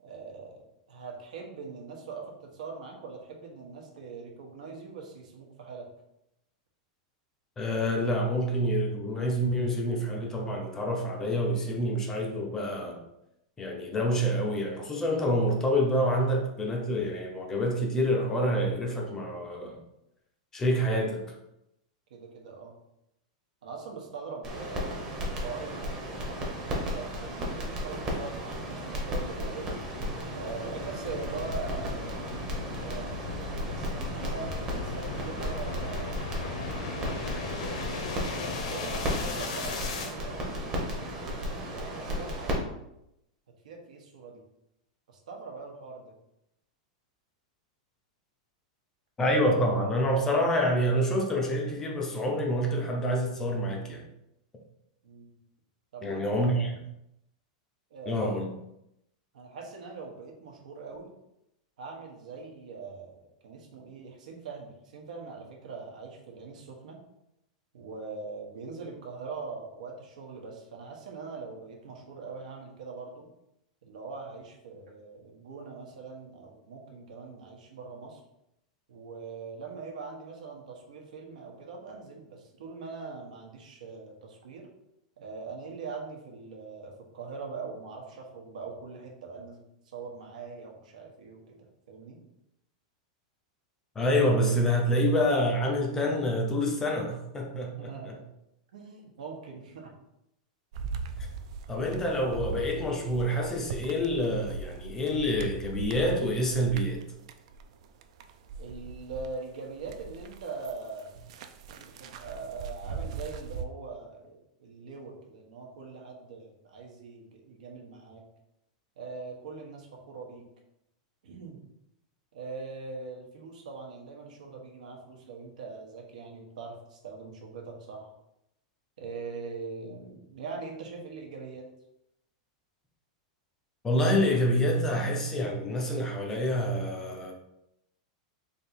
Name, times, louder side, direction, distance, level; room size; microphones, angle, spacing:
voice 1, 0.0-5.9 22.1-22.7 23.6-25.0 25.4-29.8 30.3-33.1 33.7-37.9 38.4-42.7 43.6-44.4 45.1-46.0 55.0-55.3 55.9-56.7 57.9-58.2 59.3-61.1 61.8-67.0 67.7-73.3 73.8-78.2 78.9-84.7 85.2-91.6 91.9-92.2 97.7-98.2 98.7-99.9 108.6-111.3 111.8-118.2 119.0-120.5 121.2-121.6 122.3-128.1 129.0-131.6, right 4 dB, 90° right, 1.0 m, -42 dB
voice 2, 7.6-13.0 13.6-19.8 20.5-21.2 49.2-54.1 56.0-56.7 58.1-58.5 94.0-98.2 101.2-101.3 101.7-107.0 133.8-137.3, equal, 10° left, 0.4 m, -27 dB
sound 1, 24.4-42.5, equal, 20° right, 0.8 m, -35 dB
sound 2, 28.7-40.1, left 3 dB, 60° left, 0.7 m, -38 dB
sound 3, 100.7-109.3 109.7-113.6, right 5 dB, 55° right, 0.3 m, -40 dB
3.4 x 2.7 x 4.1 m
supercardioid pair, 170°, 4 cm